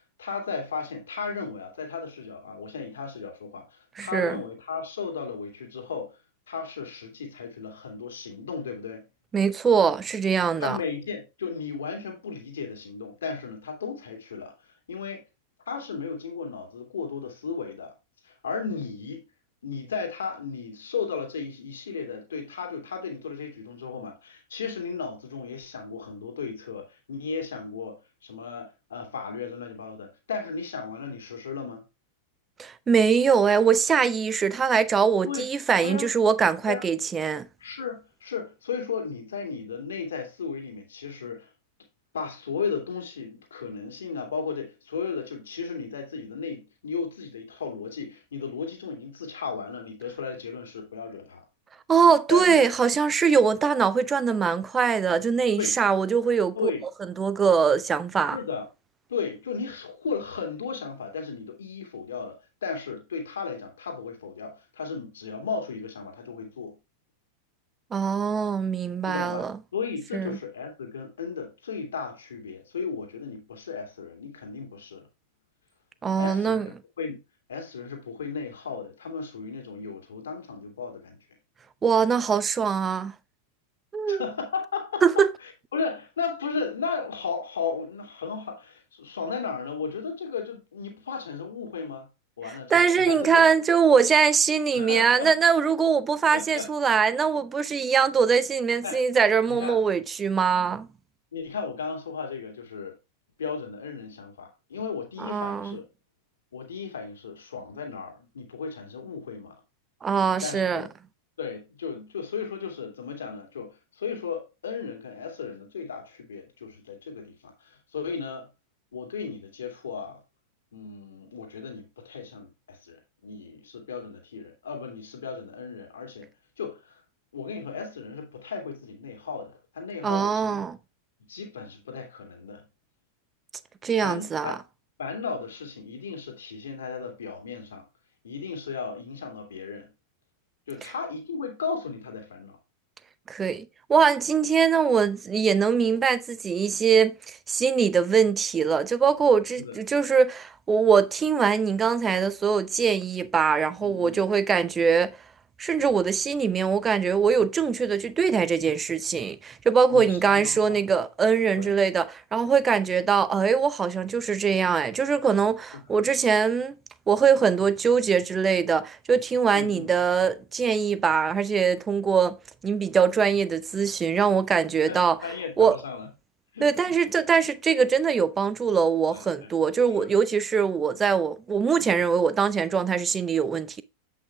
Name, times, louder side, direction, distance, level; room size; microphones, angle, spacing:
voice 1, 0.2-6.2 6.5-9.0 10.6-15.2 15.7-17.9 18.2-19.2 19.6-31.8 35.2-35.5 35.8-36.1 36.7-36.9 37.6-41.5 42.1-51.4 52.3-52.7 55.6-55.7 56.5-56.8 58.3-58.6 59.1-66.8 69.0-69.5 69.7-75.1 76.2-76.7 77.0-77.2 77.5-81.2 84.1-92.1 92.4-93.4 94.7-95.3 96.3-96.7 98.8-99.0 99.5-99.8 101.3-102.9 103.4-105.9 106.5-109.6 110.4-110.9 111.4-118.5 118.9-120.2 120.7-126.3 126.6-127.0 127.3-130.6 131.3-132.7 134.0-134.5 135.0-137.9 138.2-139.9 140.7-142.6 149.6-149.8 153.8-154.2 159.9-160.6 161.5-161.7 165.7-165.8 169.5-170.0 174.9-176.1 176.5-177.0 179.1-179.5 180.0-180.1, left 5 dB, 65° left, 2.4 m, -35 dB
voice 2, 4.0-4.4 9.3-10.8 32.6-37.5 51.9-56.7 57.2-58.4 67.9-69.5 70.1-70.4 76.0-76.7 81.8-83.1 83.9-84.2 85.0-85.3 92.7-100.9 105.2-105.8 110.0-110.8 130.0-130.8 133.8-134.6 143.3-155.2 155.6-166.7 167.1-172.4 172.6-175.2 175.6-175.8 176.6-183.8, right 6 dB, 20° right, 0.6 m, -22 dB
8.2 x 5.6 x 3.4 m
figure-of-eight pair, 90°, 0 cm